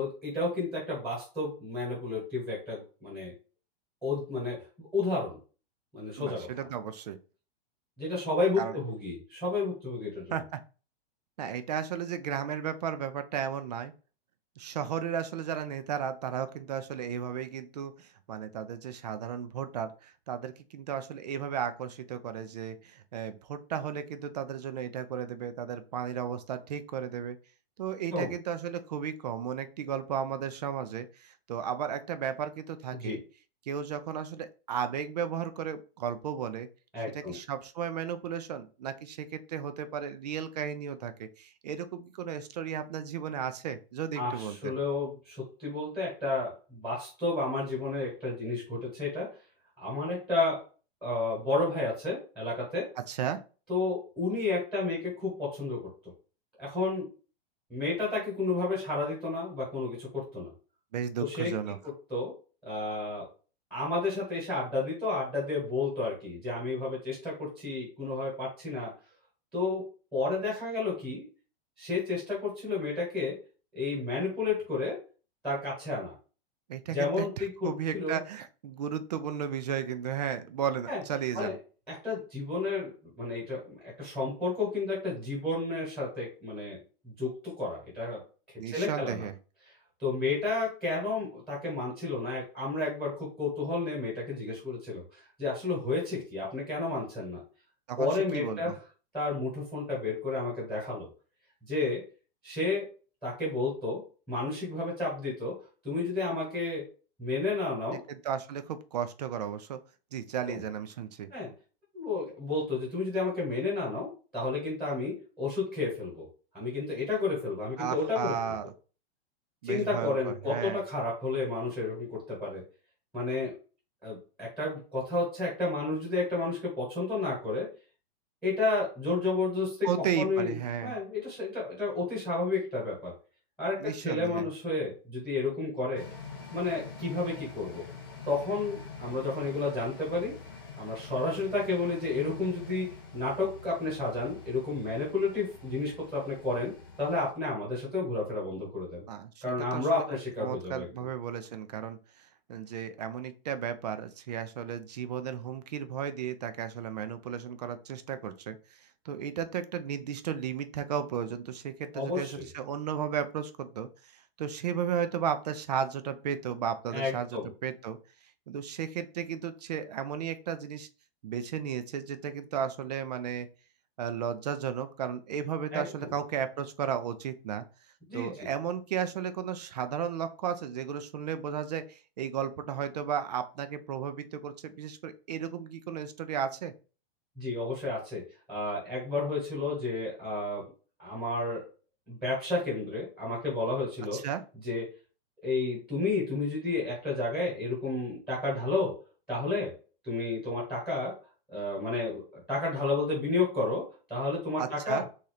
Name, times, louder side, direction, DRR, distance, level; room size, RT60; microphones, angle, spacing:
voice 1, 0.0-3.3 4.0-5.4 5.9-6.5 8.0-10.3 28.1-28.3 32.9-33.2 36.9-37.4 44.1-49.3 49.8-50.6 51.0-52.9 53.7-55.9 56.6-57.1 57.7-60.5 61.2-61.5 62.1-62.3 62.6-63.2 63.7-68.9 69.5-69.8 70.1-71.2 71.8-73.4 73.7-75.0 75.4-76.1 76.9-78.2 80.9-81.0 81.3-81.5 81.9-86.8 87.0-88.2 88.6-89.2 90.0-97.4 98.0-98.8 99.1-101.1 101.7-102.0 102.4-102.9 103.2-104.0 104.3-105.6 105.8-106.9 107.2-108.0 110.5-110.6 111.3-111.5 111.9-116.2 116.5-118.5 119.6-122.6 123.1-123.6 124.0-127.7 128.4-133.1 133.6-136.1 136.5-137.8 138.2-140.3 140.8-149.0 149.4-151.1 161.9-162.5 166.9-167.5 175.7-176.1 178.1-178.5 187.4-190.6 191.0-191.6 192.1-194.2 194.6-194.9 195.4-199.0 199.3-199.7 200.0-201.1 201.5-205.0, left 3 dB, ahead, -5 dB, 1.4 m, -31 dB
voice 2, 6.2-7.2 8.6-8.8 10.3-10.6 11.4-13.9 14.6-27.4 27.8-33.2 33.7-36.7 37.1-44.8 53.1-53.4 60.9-61.8 76.7-81.6 88.6-89.3 97.9-98.7 108.1-109.8 110.1-111.3 117.8-118.7 119.6-120.8 129.8-130.9 133.8-134.5 149.1-150.0 150.4-158.8 159.0-168.0 168.5-170.9 171.2-173.5 174.0-177.6 178.1-186.7 194.1-194.4 204.6-205.0, right 8 dB, 40° right, 10 dB, 0.5 m, -34 dB
sound 1, 136.0-147.3, left 4 dB, 25° left, 0.4 m, -45 dB
3.7 x 2.8 x 4.8 m, 0.35 s
supercardioid pair, 180°, 31 cm